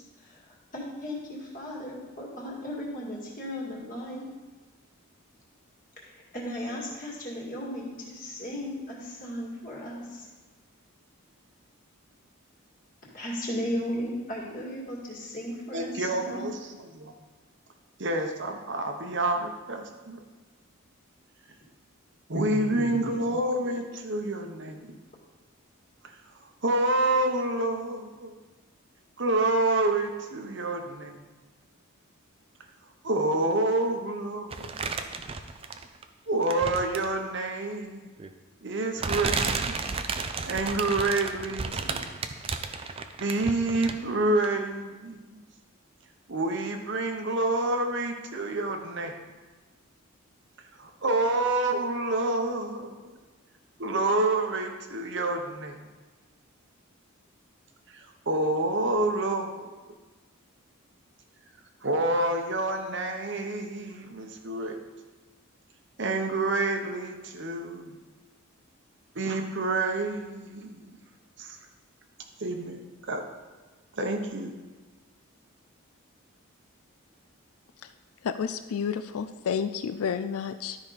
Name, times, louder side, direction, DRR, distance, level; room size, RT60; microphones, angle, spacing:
voice 1, 0.0-4.3 6.0-10.3 13.1-16.4 22.3-23.1, equal, 40° left, -3 dB, 2.0 m, -36 dB
voice 2, 15.7-16.6 16.9-17.1 18.0-20.2 22.3-25.0 26.6-28.4 29.2-31.2 33.0-35.0 36.3-38.1 38.6-40.0 40.4-42.1 43.2-45.4 46.3-49.1 50.8-53.2 53.8-55.8 57.9-59.7 61.8-64.8 66.0-67.9 69.2-70.9 71.4-71.6 72.4-72.8 73.1-73.2 73.9-74.5, right 2 dB, 55° right, 5 dB, 0.9 m, -28 dB
sound 1, 34.5-36.0 36.4-37.2 38.2-38.3 39.0-44.1 44.4-44.5, right 4 dB, 25° right, 0.4 m, -32 dB
voice 3, 78.2-80.8, left 7 dB, 85° left, 10 dB, 0.4 m, -30 dB
12.5 x 5.2 x 4.1 m, 1.3 s
head